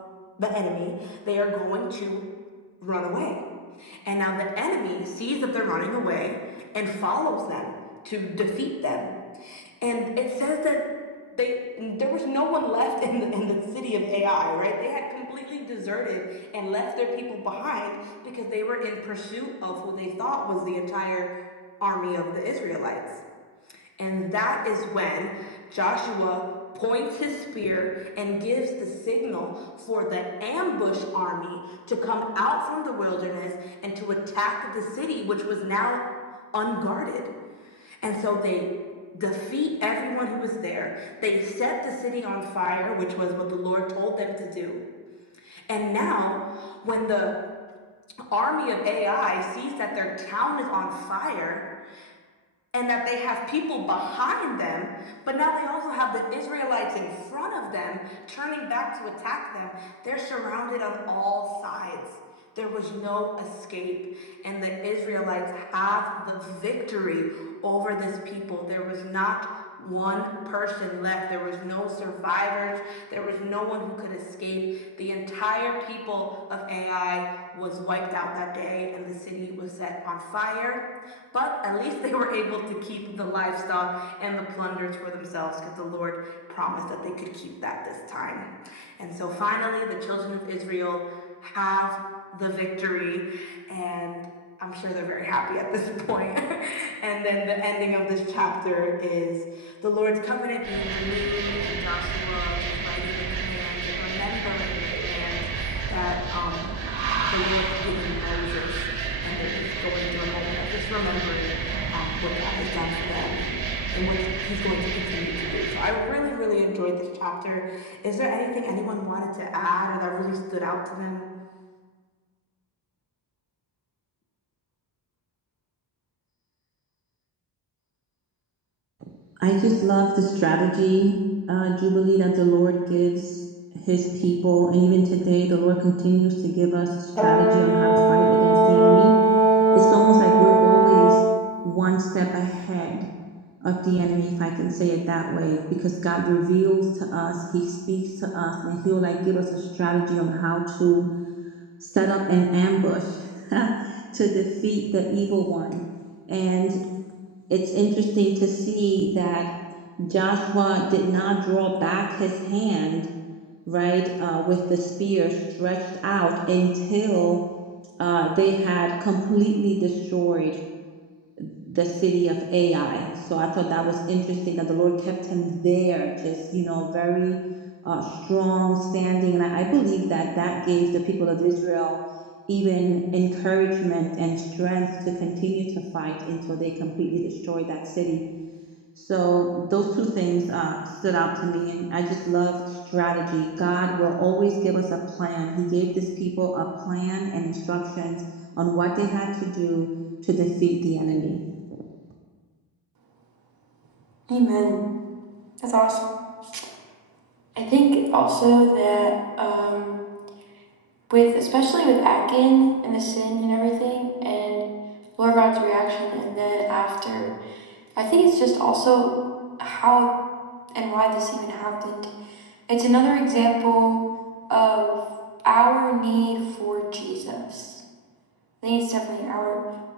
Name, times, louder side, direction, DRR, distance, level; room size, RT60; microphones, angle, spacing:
voice 1, 0.4-2.2 2.8-3.4 3.8-7.7 8.0-10.8 11.4-21.4 21.8-23.0 23.7-26.4 26.7-36.0 36.5-37.3 37.7-38.7 39.1-44.8 45.4-47.4 48.3-52.1 52.7-62.0 62.6-69.4 69.8-77.3 77.5-92.0 92.3-94.2 94.6-106.7 107.3-113.6 113.9-121.3, left 2 dB, 35° left, 2 dB, 0.8 m, -28 dB
sound 1, 100.6-115.9, right 5 dB, 70° right, 0.8 m, -30 dB
voice 2, 129.4-131.2 131.5-133.4 133.7-139.2 139.7-141.2 141.6-143.1 143.6-151.1 151.8-155.8 156.3-156.8 157.5-159.5 160.0-163.1 163.7-167.5 168.0-170.6 171.4-177.4 177.8-182.0 182.5-188.2 189.0-198.2 198.6-199.9 200.2-201.4, right 5 dB, 30° right, 1 dB, 0.4 m, -23 dB
Brass instrument, 137.2-141.4, right 2 dB, 5° left, 0.7 m, -17 dB
voice 3, 204.3-204.8 205.6-206.0 207.6-210.0 211.1-214.6 215.2-217.7 218.0-219.1 219.6-220.1 220.7-222.1 222.3-224.0 224.5-224.9 225.4-227.7 228.6-229.6, right 4 dB, 50° right, 2 dB, 1.0 m, -21 dB
6.8 x 3.9 x 5.5 m, 1.5 s
wide cardioid pair, 130°, 48 cm